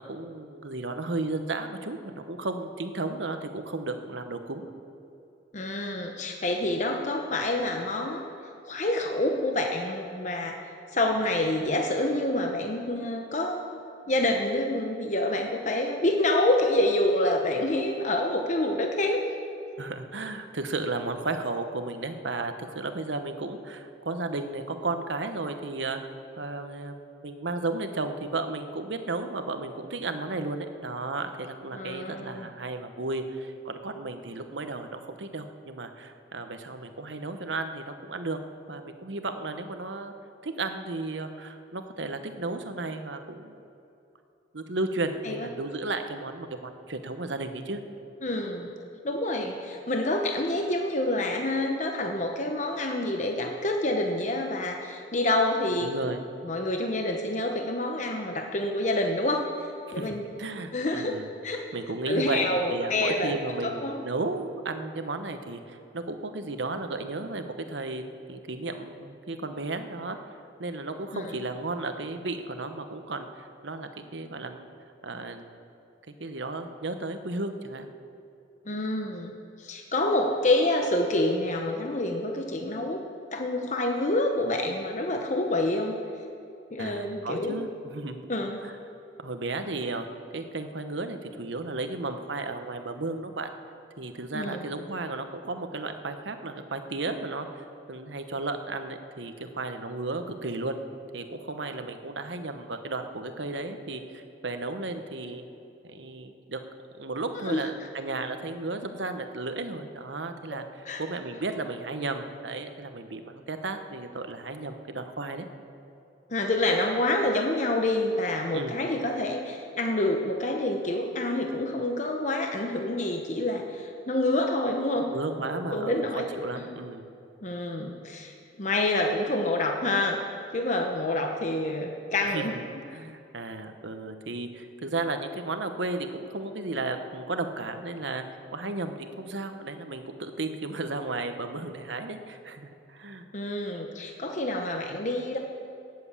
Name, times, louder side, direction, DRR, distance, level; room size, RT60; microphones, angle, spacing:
voice 1, 0.0-4.6 19.8-26.0 26.4-38.4 38.7-40.1 40.4-43.6 44.5-47.8 55.8-56.2 59.9-61.3 61.7-68.0 68.3-70.2 70.6-74.7 75.0-75.5 76.1-77.9 86.8-88.3 88.6-88.8 89.2-90.0 90.3-93.5 94.0-100.8 101.1-105.4 105.9-106.6 106.9-110.6 111.0-115.5 118.5-118.8 125.1-127.1 132.3-132.6 132.9-138.2 138.5-143.3, right 2 dB, 85° right, 7 dB, 1.1 m, -34 dB
voice 2, 5.5-8.3 8.7-10.6 10.9-13.8 14.1-19.2 31.7-32.5 45.2-45.5 48.2-48.7 49.0-55.9 56.4-60.3 60.7-61.2 61.4-61.7 62.1-64.0 71.1-71.3 78.7-79.3 79.6-83.0 83.3-85.9 86.7-87.6 88.3-88.6 94.3-94.6 107.4-107.6 110.8-111.0 116.3-125.1 125.7-126.3 126.6-126.8 127.4-130.2 130.5-132.5 143.3-145.4, left 1 dB, 40° left, 3 dB, 0.9 m, -27 dB
18.0 x 7.9 x 7.3 m, 2.7 s
head